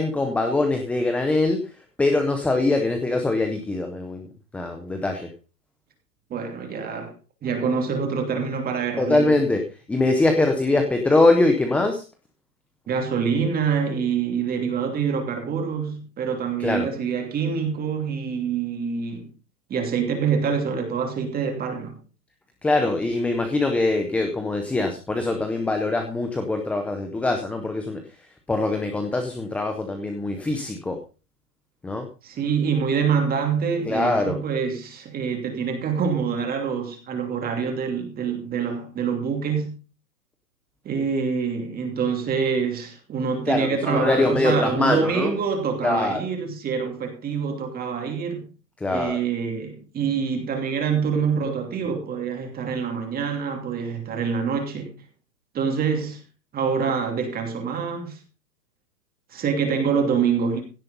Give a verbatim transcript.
con vagones de granel, pero no sabía que en este caso había líquido. Nada, un detalle. Bueno, ya, ya conoces otro término para granel. Totalmente. Y me decías que recibías petróleo y qué más. Gasolina y derivados de hidrocarburos, pero también claro. recibía químicos y, y aceites vegetales, sobre todo aceite de palma. Claro, y me imagino que, que, como decías, por eso también valorás mucho poder trabajar desde tu casa, ¿no? Porque es un, por lo que me contás, es un trabajo también muy físico, ¿no? Sí, y muy demandante. Claro. Hecho, pues eh, te tienes que acomodar a los, a los horarios del, del, de, la, de los buques. Eh, entonces uno claro, tenía que trabajar un horario medio tras mano, domingo, ¿no? tocaba claro. ir, si era un festivo tocaba ir, claro. eh, y también eran turnos rotativos, podías estar en la mañana, podías estar en la noche. Entonces ahora descanso más, sé que tengo los domingos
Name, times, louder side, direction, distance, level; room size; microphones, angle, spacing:
voice 1, 0.0-1.7 2.0-4.3 4.5-5.3 9.0-9.6 9.9-12.0 16.6-16.9 22.6-28.0 28.5-31.0 31.8-32.1 33.9-34.4 43.5-45.3 45.8-46.2 48.8-49.2, left 2 dB, 5° left, 0.6 m, -23 dB
voice 2, 6.3-7.1 7.4-9.2 12.9-19.3 19.7-22.0 32.2-39.8 40.8-48.5 48.9-54.9 55.5-56.2 56.5-58.2 59.3-60.6, right 6 dB, 20° right, 2.9 m, -26 dB
16.5 x 7.6 x 5.3 m
hypercardioid pair, 140°, 48 cm